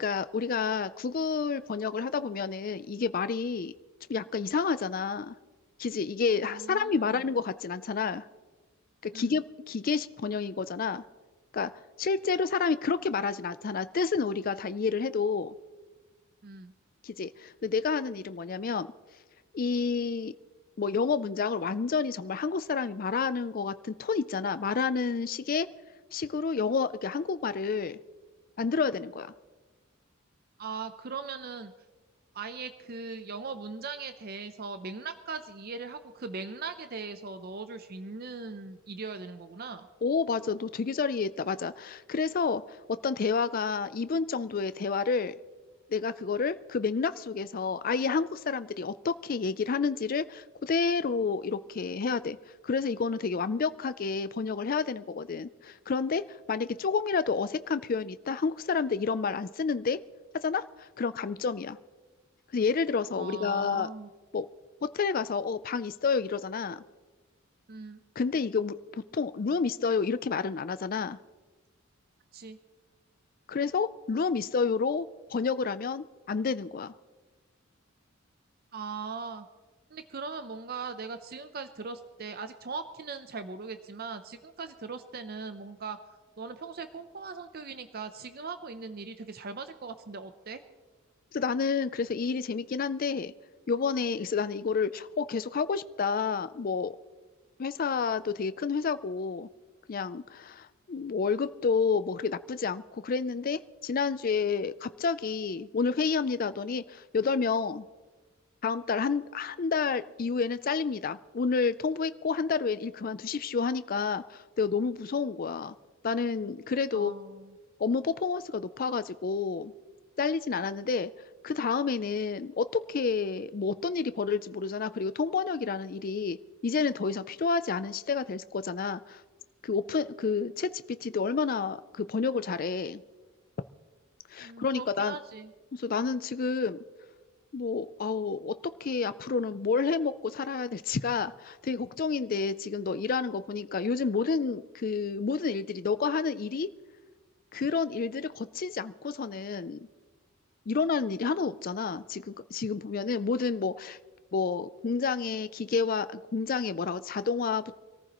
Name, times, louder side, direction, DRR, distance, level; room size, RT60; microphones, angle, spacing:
voice 1, 0.0-3.7 4.1-5.3 5.8-8.2 9.0-11.0 11.5-11.7 12.0-15.5 17.0-18.9 19.5-20.3 20.8-25.7 26.1-28.0 28.6-29.3 40.0-42.8 43.0-45.4 45.9-52.4 52.6-60.0 60.3-61.8 62.5-63.9 64.3-64.5 64.8-66.8 68.2-68.8 69.1-71.2 73.5-76.9 91.3-93.3 93.7-97.0 97.6-99.5 99.9-107.9 108.6-115.7 116.0-117.1 117.8-119.7 120.2-121.1 121.4-126.4 126.6-129.2 129.6-133.0 134.3-135.2 135.7-136.8 137.5-146.7 147.5-149.9 150.7-154.0 154.3-157.8, left 5 dB, 45° left, 14 dB, 0.4 m, -29 dB
voice 2, 6.4-7.2 9.1-9.4 16.4-16.7 30.6-31.7 32.3-39.9 63.1-64.1 67.7-68.0 72.3-72.6 78.7-79.5 79.9-86.0 86.4-90.6 116.9-117.5 134.4-135.5, right 4 dB, 50° right, 10 dB, 0.6 m, -40 dB
24.5 x 14.0 x 3.0 m, 1.3 s
head